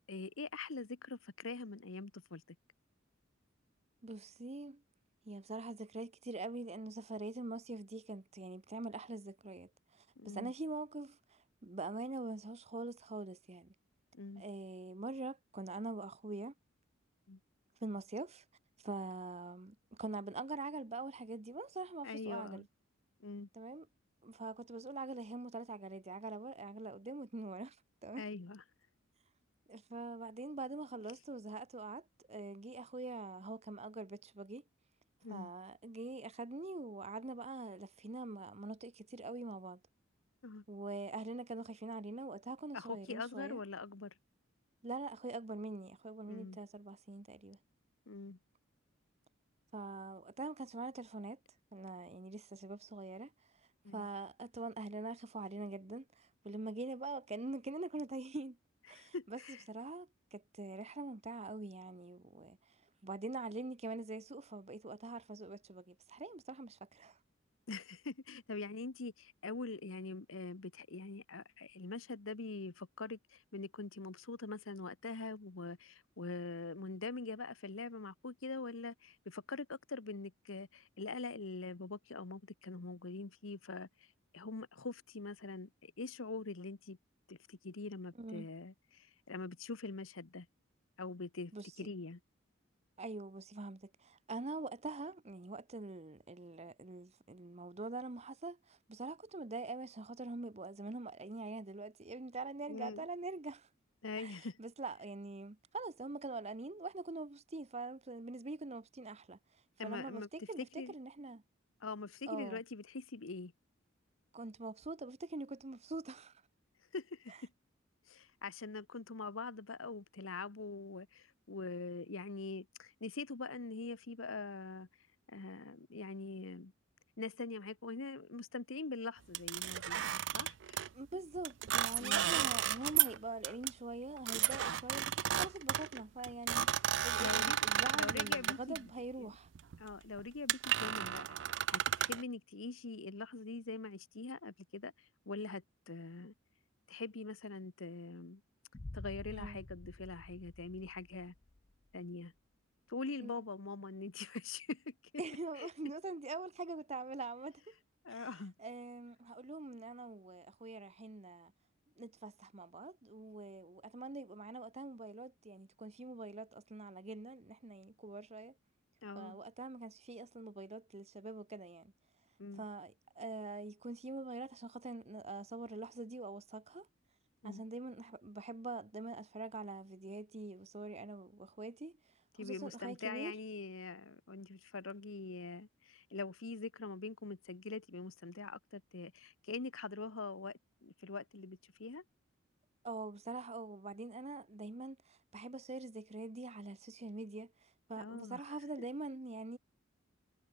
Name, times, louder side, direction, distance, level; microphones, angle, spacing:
voice 1, 0.1-2.6 10.2-10.5 14.1-14.4 17.3-17.4 22.0-22.7 23.2-23.5 28.2-28.6 35.2-35.5 40.4-40.6 42.7-44.1 46.3-46.6 48.1-48.4 53.8-54.1 58.9-59.6 67.7-83.9 84.3-87.0 87.3-90.5 91.0-92.2 102.7-103.0 104.0-104.6 109.8-110.9 111.8-113.5 116.9-117.3 118.1-124.9 125.3-126.7 127.2-130.8 132.0-132.3 137.2-137.6 137.9-138.9 139.2-139.3 139.8-141.2 141.7-144.9 145.3-146.3 146.9-148.4 148.9-151.3 151.9-152.3 152.9-154.9 155.6-155.7 158.0-158.5 169.0-169.4 172.4-172.6 177.4-177.6 182.4-192.0 198.0-198.4, left 3 dB, 80° left, 1.0 m, -44 dB
voice 2, 4.0-4.8 5.3-13.7 14.4-16.5 17.8-18.4 18.8-22.6 23.5-23.9 24.2-27.8 28.0-28.2 29.7-34.6 35.3-39.8 40.7-43.6 44.8-47.6 49.7-51.4 51.7-53.3 53.9-58.6 58.9-59.4 59.7-62.6 63.0-67.2 88.2-88.5 91.5-91.7 93.0-103.7 104.2-109.4 109.8-111.4 112.3-112.6 114.3-116.3 117.3-117.4 130.9-139.5 149.3-149.6 153.2-153.4 155.2-157.7 158.1-158.3 158.6-161.5 162.0-168.5 169.1-171.9 172.6-176.9 177.4-181.9 182.4-183.3 192.8-199.6, right 3 dB, 30° right, 0.9 m, -44 dB
sound 1, 129.3-130.9 131.4-133.2 133.4-133.7 134.2-138.8 139.5-139.8 140.2-140.3 140.5-142.2, right 11 dB, 60° right, 0.4 m, -33 dB
sound 2, 148.7-151.7, left 2 dB, 25° left, 0.5 m, -49 dB
head